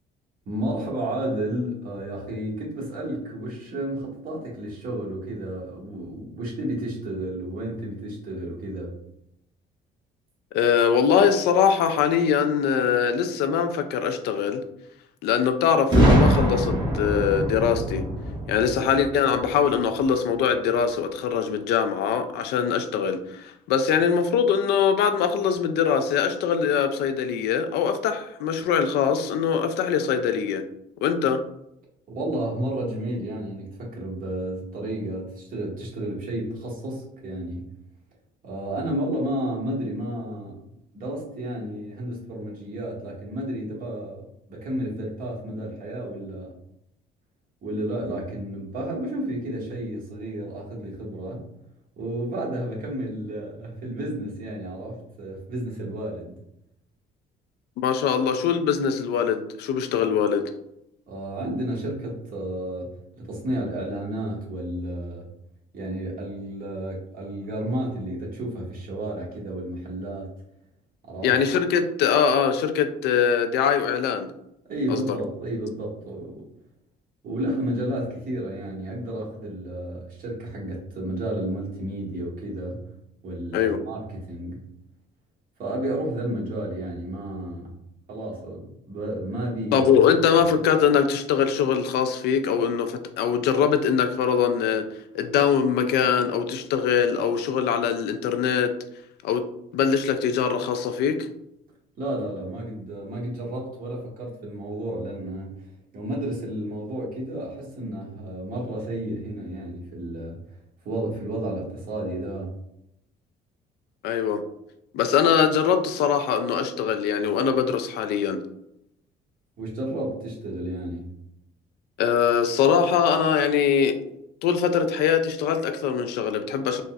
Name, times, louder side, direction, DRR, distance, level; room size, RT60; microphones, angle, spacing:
voice 1, 0.5-8.9 32.1-37.6 38.4-40.6 40.9-44.2 44.5-46.5 47.6-51.4 52.0-56.4 61.1-65.3 65.7-70.3 71.1-71.4 74.6-76.4 77.2-82.8 83.2-84.6 85.6-87.7 88.1-90.1 102.0-105.5 105.9-110.4 110.8-112.5 119.6-121.1, right 1 dB, 55° right, -3 dB, 1.3 m, -31 dB
voice 2, 10.5-14.6 15.2-18.1 18.5-30.6 31.0-31.4 57.8-60.5 71.2-74.3 74.9-75.2 83.5-83.8 89.7-94.9 95.1-98.7 99.2-99.5 99.7-101.3 114.0-114.4 114.9-118.4 122.0-124.0 124.4-126.8, left 7 dB, 80° left, 8 dB, 0.4 m, -22 dB
Boom, 15.9-19.7, right 1 dB, 25° right, 1.1 m, -22 dB
4.0 x 2.1 x 2.3 m, 0.79 s
cardioid pair, 110°, 17 cm